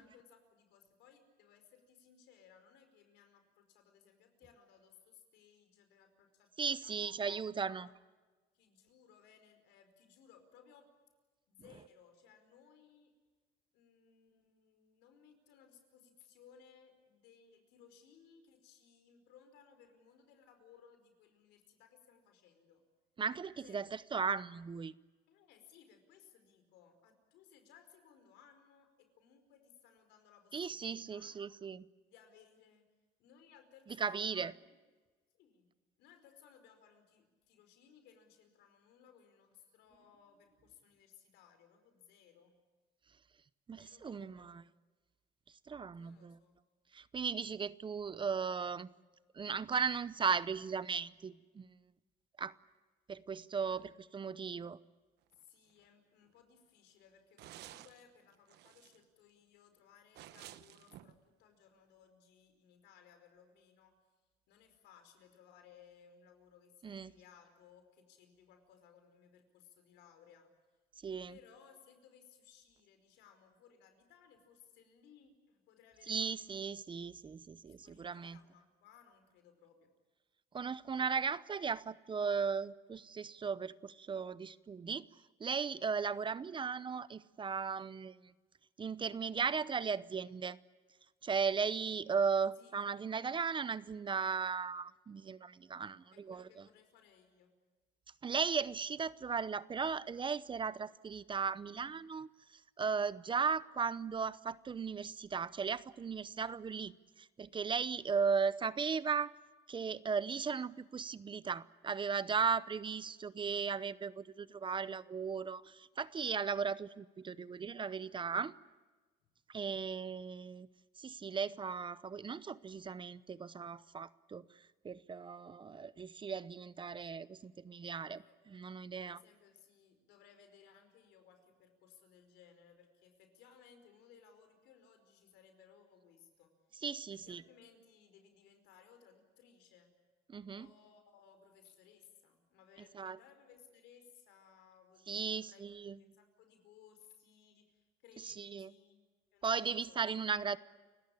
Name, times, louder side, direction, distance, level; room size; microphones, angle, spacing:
voice 1, 0.0-7.1 7.7-7.9 8.5-10.9 11.5-13.1 13.7-22.8 23.6-23.8 25.3-31.4 32.0-32.9 33.2-34.8 35.4-35.7 36.0-42.5 43.7-44.5 45.9-46.6 53.6-54.5 55.3-63.9 64.5-70.5 71.3-76.5 77.6-79.9 92.6-92.8 96.1-97.5 113.5-113.7 119.2-119.3 128.1-128.4 129.0-136.8 137.1-139.9 140.6-145.6 146.0-148.9 149.3-150.0, left 8 dB, 90° left, 5.0 m, -63 dB
voice 2, 6.6-7.9 23.2-24.9 30.5-31.8 34.0-34.5 43.7-44.6 45.7-46.4 46.9-48.9 49.3-51.7 52.4-52.5 53.1-54.8 66.8-67.1 71.0-71.3 76.1-78.4 80.5-85.1 85.4-88.3 88.8-90.6 91.2-96.4 98.2-109.3 109.7-118.5 119.5-120.7 121.0-129.2 136.8-137.4 140.3-140.7 143.0-143.2 145.1-146.0 148.2-148.7 149.4-150.6, right 6 dB, 30° right, 0.8 m, -37 dB
sound 1, 55.3-55.4 55.7-55.8 56.3-56.4 57.4-58.0 58.3-59.0 60.1-61.2, right 13 dB, 80° right, 1.2 m, -53 dB
29.5 x 17.5 x 8.6 m
cardioid pair, 110°, 17 cm